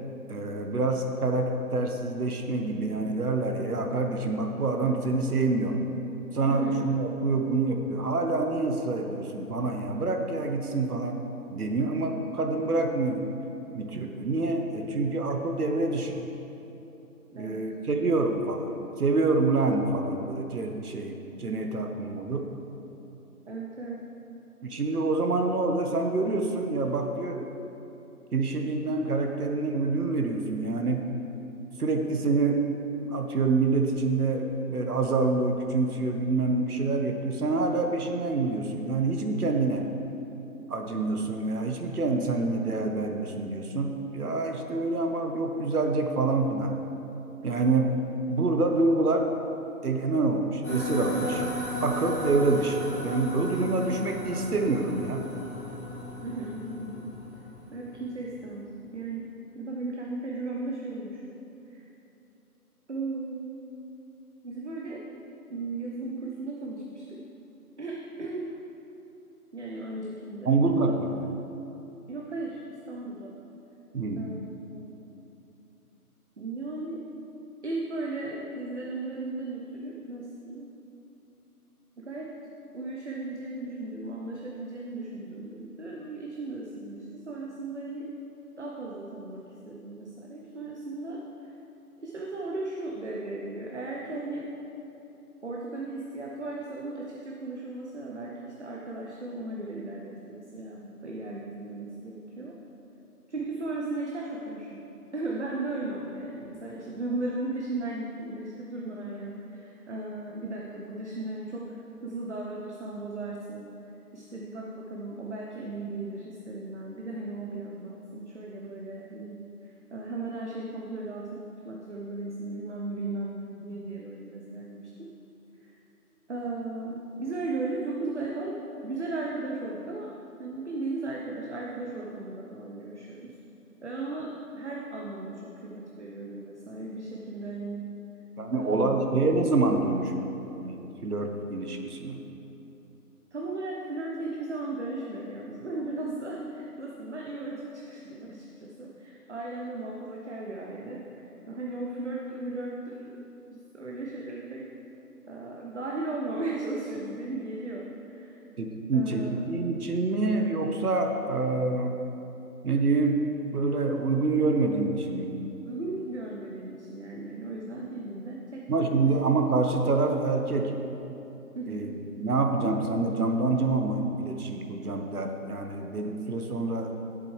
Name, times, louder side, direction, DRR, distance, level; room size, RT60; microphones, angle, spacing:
voice 1, 0.3-5.8 6.3-11.2 11.5-13.3 13.7-16.3 17.3-22.5 24.6-27.5 28.3-31.0 31.8-32.6 33.1-39.9 40.7-46.7 47.4-48.0 48.3-49.3 49.8-51.4 51.8-55.2 70.5-71.2 73.9-74.2 138.4-140.1 140.6-142.2 158.6-162.0 162.6-163.2 163.5-165.4 168.7-170.7 171.7-171.9 172.2-176.9, right 3 dB, 75° right, 4 dB, 1.1 m, -27 dB
voice 2, 6.5-6.9 15.0-15.2 17.4-17.6 23.5-24.0 56.2-57.1 57.7-61.4 61.7-61.8 62.9-63.5 64.4-65.0 65.5-67.2 67.8-68.5 69.5-70.5 70.8-71.0 72.1-73.4 74.2-75.0 76.4-77.0 77.6-80.7 82.0-82.3 82.7-88.1 88.6-91.2 92.0-94.5 95.4-102.6 103.3-104.9 105.1-113.7 114.1-119.4 119.9-125.1 125.6-125.7 126.3-130.1 130.4-133.3 133.8-137.9 138.5-139.1 143.3-153.2 153.5-154.6 155.3-158.4 158.9-159.4 165.6-169.2 171.5-171.9, right 2 dB, 50° right, -2 dB, 0.8 m, -36 dB
sound 1, 50.6-58.3, left 1 dB, 10° left, 2.1 m, -35 dB
11.5 x 7.6 x 3.2 m, 2.9 s
figure-of-eight pair, 180°, 46 cm